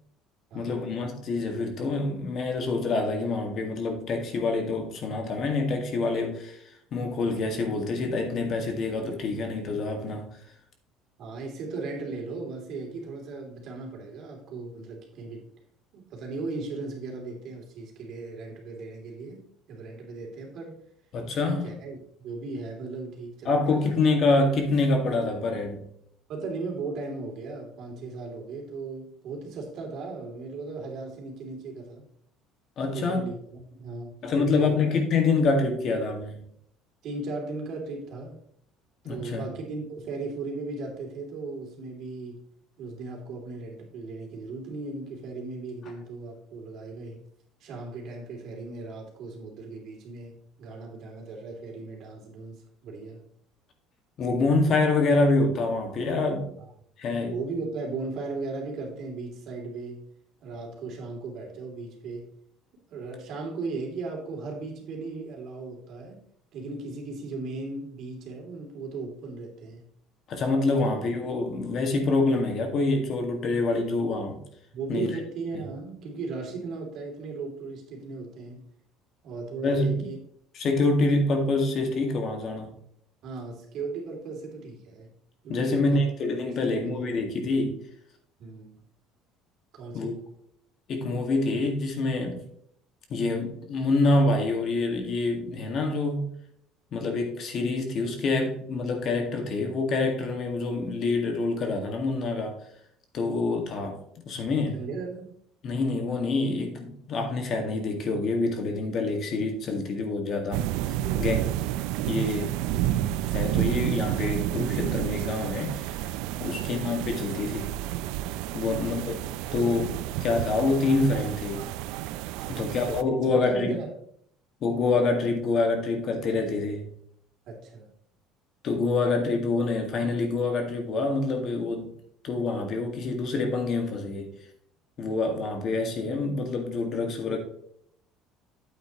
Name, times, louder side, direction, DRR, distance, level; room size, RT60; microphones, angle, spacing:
voice 1, 0.5-6.6 6.9-10.4 21.1-21.7 23.5-25.8 32.8-33.3 34.2-36.4 39.1-39.5 54.2-56.5 57.0-57.3 70.3-74.4 74.9-75.1 79.6-80.1 80.6-82.7 85.5-87.8 89.9-90.1 90.9-92.4 93.1-96.3 96.9-102.6 103.1-104.0 104.3-104.8 105.6-110.6 111.2-111.4 112.1-112.6 113.3-116.0 116.4-117.7 118.5-119.1 119.5-121.6 122.5-123.7 124.6-126.8 128.6-131.9 132.2-134.3 135.0-137.4, left 3 dB, 45° left, 4 dB, 1.9 m, -26 dB
voice 2, 11.2-15.4 15.9-19.4 19.7-20.8 21.4-24.0 26.3-32.0 32.9-34.8 37.0-38.4 39.0-42.4 42.8-47.2 47.6-53.2 54.6-54.7 55.0-55.1 57.3-60.0 60.4-62.3 62.9-66.2 66.5-69.8 70.7-70.8 74.7-78.7 79.2-80.2 83.2-85.1 85.4-86.0 86.4-87.5 88.4-88.8 89.7-90.2 104.7-105.3 111.0-111.5 116.4-116.8 118.7-119.0 122.5-122.9 123.3-123.9 127.5-127.9, right 3 dB, 55° right, 0 dB, 2.9 m, -37 dB
sound 1, 110.5-123.0, right 13 dB, 80° right, 0.4 m, -30 dB
9.1 x 8.4 x 3.0 m, 0.68 s
cardioid pair, 140°, 0 cm